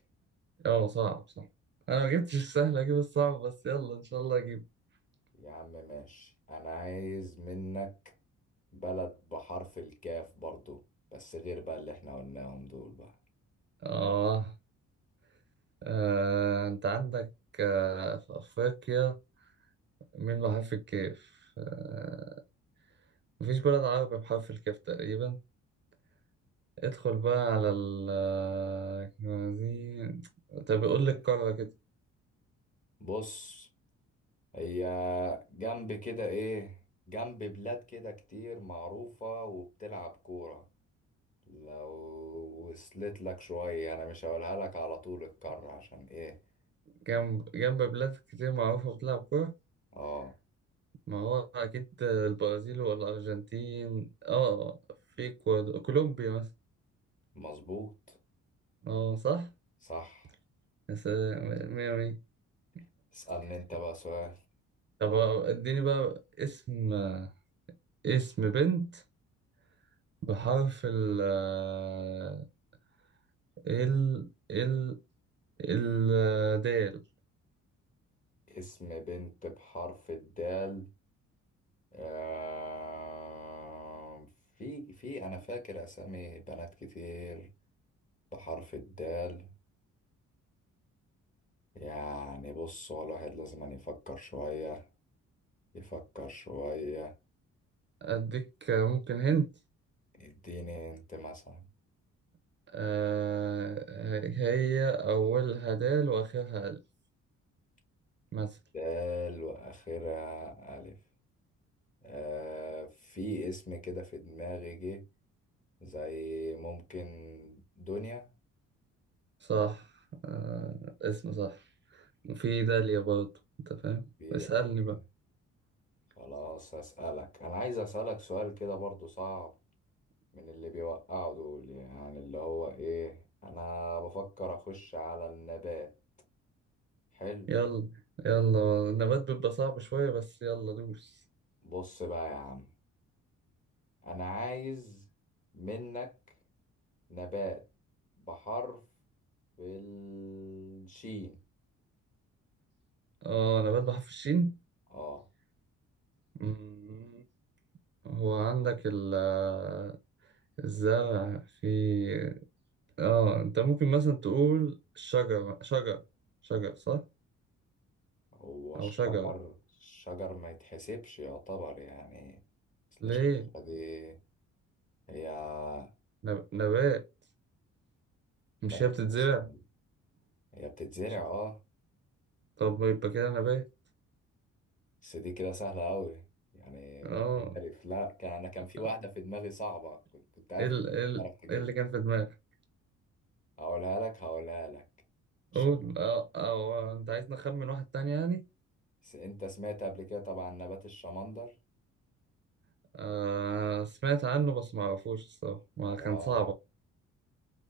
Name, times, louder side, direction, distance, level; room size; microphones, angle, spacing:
voice 1, 0.6-1.5 1.9-4.6 13.8-14.5 15.8-19.2 20.1-21.3 21.6-22.3 23.4-25.4 26.8-31.7 47.1-49.5 51.1-54.8 55.2-56.5 58.8-59.5 60.9-62.2 62.8-62.9 65.0-67.3 68.0-69.0 70.2-72.5 73.6-75.0 75.6-77.0 98.0-99.5 102.7-106.8 108.3-108.6 119.4-119.9 120.1-121.6 121.9-123.3 123.6-125.0 137.5-137.9 138.2-141.2 153.2-154.6 156.4-157.2 158.0-160.0 160.6-162.4 163.0-166.0 166.5-167.0 168.7-169.3 173.0-173.5 176.2-177.0 178.6-179.5 182.6-183.7 187.0-187.6 190.6-192.3 195.5-198.5 202.9-206.5, right 7 dB, 40° right, 0.5 m, -30 dB
voice 2, 5.4-8.1 8.7-10.8 11.1-13.1 33.0-33.7 34.5-36.8 37.1-40.6 41.5-46.4 49.9-50.3 57.3-58.2 59.8-60.3 63.1-64.4 78.5-80.9 81.9-84.3 84.6-87.5 88.3-89.5 91.7-94.9 95.7-97.1 100.1-101.6 108.7-111.0 112.0-115.0 115.8-118.3 124.2-124.7 126.2-129.5 130.3-135.9 137.1-137.5 141.6-142.7 144.0-145.0 145.5-146.1 147.1-147.7 148.2-148.8 149.6-151.4 154.9-155.2 168.4-169.5 169.8-172.4 173.0-174.2 175.1-175.9 178.7-178.8 179.4-179.6 180.5-181.6 185.0-186.2 186.5-190.7 191.2-191.7 193.6-194.8 195.5-195.7 199.0-201.5 205.8-206.5, equal, 25° left, 1.3 m, -39 dB
4.9 x 2.1 x 2.5 m
cardioid pair, 90°, 30 cm